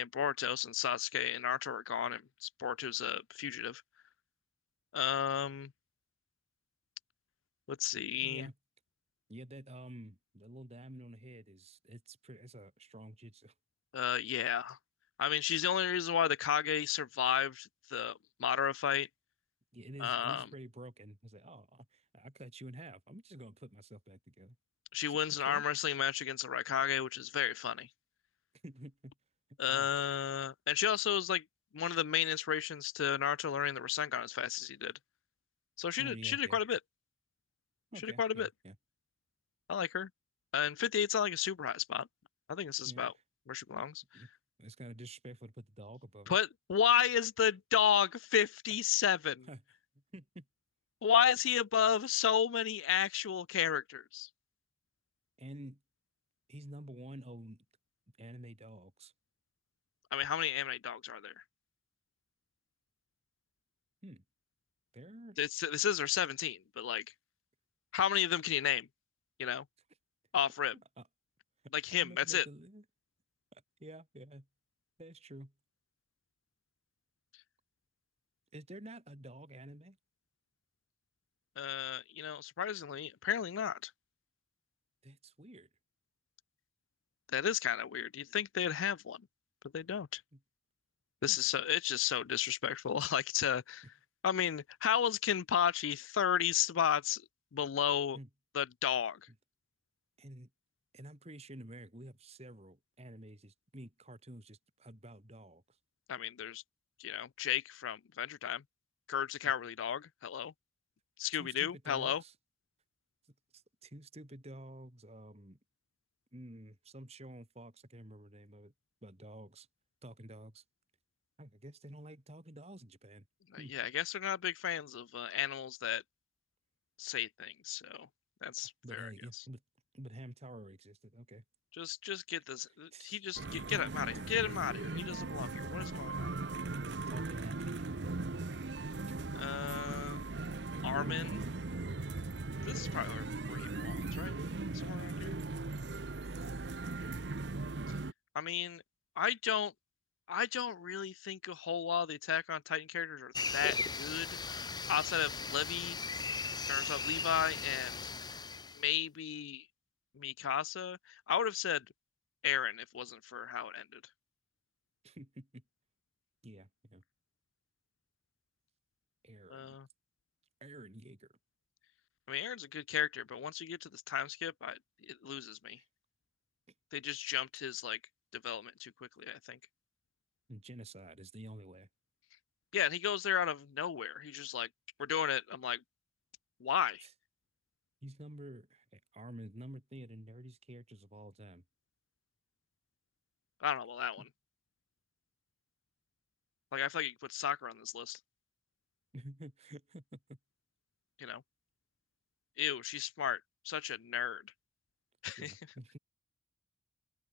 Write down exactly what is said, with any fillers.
and Boruto, and Sasuke and Naruto are gone, and Boruto's a fugitive. Um, let's see. Yeah, yeah that um, the little diamond on the head is it's pretty. It's a strong jutsu. Uh, yeah. I mean, she's the only reason why the Kage survived the Madara fight. Yeah, it is, um, it is pretty broken. It's like, oh, I cut you in half. I'm just gonna put myself back together. She wins an arm wrestling match against the Raikage, which is very funny. uh, and she also is like one of the main inspirations to Naruto learning the Rasengan as fast as he did. So she did. Oh, yeah, she did yeah. quite a bit. She okay, did quite a yeah, bit. Yeah. I like her. And fifty-eight's not like a super high spot. I think this is yeah. about where she belongs. It's kind of disrespectful to put the dog above. But why is the dog fifty-seven? Why is he above so many actual characters? And he's number one on anime dogs. I mean, how many anime dogs are there? Hmm. There. It's, this is there seventeen, but like, how many of them can you name? You know, off rip, uh, like him. That's it. The... Yeah, yeah, that's true. Is there not a dog anime? Uh, you know, surprisingly, apparently not. That's weird. That is kind of weird. You'd think they'd have one, but they don't. This is so, it's just so disrespectful. Like to, I mean, how is Kenpachi thirty spots below the dog? And and I'm pretty sure in America we have several animes, just, I mean, cartoons just about dogs. I mean, there's, you know, Jake from Adventure Time, Courage the Cowardly Dog, hello. Scooby-Doo, hello. Two Stupid Dogs, um, mm, some show on Fox, I can't remember the name of it, about dogs, talking dogs. I guess they don't like talking dogs in Japan. Uh, yeah, I guess they're not big fans of uh, animals that say things, so that's but, fair, uh, I guess. But, but Hamtaro existed, okay. Just just get this, he just, get, get him out of here, get him out of here, he doesn't belong here, what is going on? Uh, Armin, this is probably where he belongs, right? Somewhere around here. I mean, I don't I don't really think a whole lot of the Attack on Titan characters are that good outside of Levi, or outside of Levi and maybe Mikasa. I would have said Eren if it wasn't for how it ended. yeah, yeah. Eren. Uh, Eren Yeager. I mean, Eren's a good character, but once you get to this time skip, I, it loses me. They just jumped his like development too quickly, I think. Genocide is the only way. Yeah, and he goes there out of nowhere. He's just like, "We're doing it." I'm like, "Why?" He's number Armin's number three of the nerdiest characters of all time. I don't know about that one. Like, I feel like you could put Sakura on this list. You know. Ew, she's smart. Such a nerd.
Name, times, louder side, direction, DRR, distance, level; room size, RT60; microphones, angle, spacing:
voice 1, 0.0-3.8 4.9-5.7 7.7-8.5 13.9-14.8 15.2-19.1 20.0-20.5 24.9-27.9 29.6-31.4 31.7-34.9 35.8-36.8 38.0-38.5 39.7-40.1 40.5-42.1 42.5-43.1 43.5-44.3 46.3-49.5 51.0-54.3 60.1-61.3 65.4-67.0 67.9-68.9 69.4-69.7 70.3-70.7 71.7-72.5 81.6-83.9 87.3-89.2 89.7-90.2 91.2-93.9 94.2-97.2 97.5-98.2 98.5-99.2 106.1-106.6 107.0-108.6 109.1-110.5 111.2-112.2 123.5-126.0 127.0-128.1 128.4-129.4 131.8-136.3 139.3-140.2 140.8-141.3 142.7-144.4 144.7-145.4 148.3-148.8 149.2-149.7 150.3-154.3 154.9-156.0 156.7-158.0 158.8-159.6 160.2-161.0 161.3-161.9 162.4-164.0 169.5-169.9 172.3-174.8 175.1-175.8 176.9-178.0 178.3-178.9 179.2-179.6 182.7-184.7 185.0-185.8 186.6-187.0 193.6-194.2 196.7-198.2 201.2-201.4 202.6-203.4 203.7-204.4 205.2-205.5, left 9 dB, 90° left, 0.4 m, -33 dB
voice 2, 8.1-8.5 9.3-13.5 19.7-24.6 25.1-25.6 28.6-29.1 29.7-29.9 36.0-36.6 37.9-38.8 39.8-39.9 42.8-43.0 44.1-44.3 44.6-46.4 49.5-49.6 50.1-50.5 55.4-55.8 56.5-57.6 58.2-59.1 64.0-64.2 64.9-65.4 71.0-71.1 71.9-72.8 73.5-74.5 75.0-75.5 78.5-80.0 85.0-85.7 90.3-90.4 91.3-91.4 98.1-98.3 100.2-100.5 100.9-105.8 111.3-112.3 113.5-115.6 116.3-118.7 119.0-119.7 120.0-120.6 121.4-123.3 123.6-123.8 128.6-129.6 129.9-131.4 132.9-133.2 134.1-134.2 137.1-138.2 139.1-139.2 139.9-140.0 140.9-141.8 146.2-146.8 165.0-165.6 166.4-167.0 169.2-169.8 170.6-171.3 175.7-175.8 180.5-181.9 187.0-187.1 188.0-191.6 194.2-194.3 199.1-200.4 205.4-206.0, right 1 dB, 35° right, 3.1 m, -50 dB
sound 1, 133.4-148.1, right 3 dB, 60° right, 0.9 m, -39 dB
sound 2, 153.3-158.9, left 5 dB, 20° left, 1.3 m, -38 dB
open air
head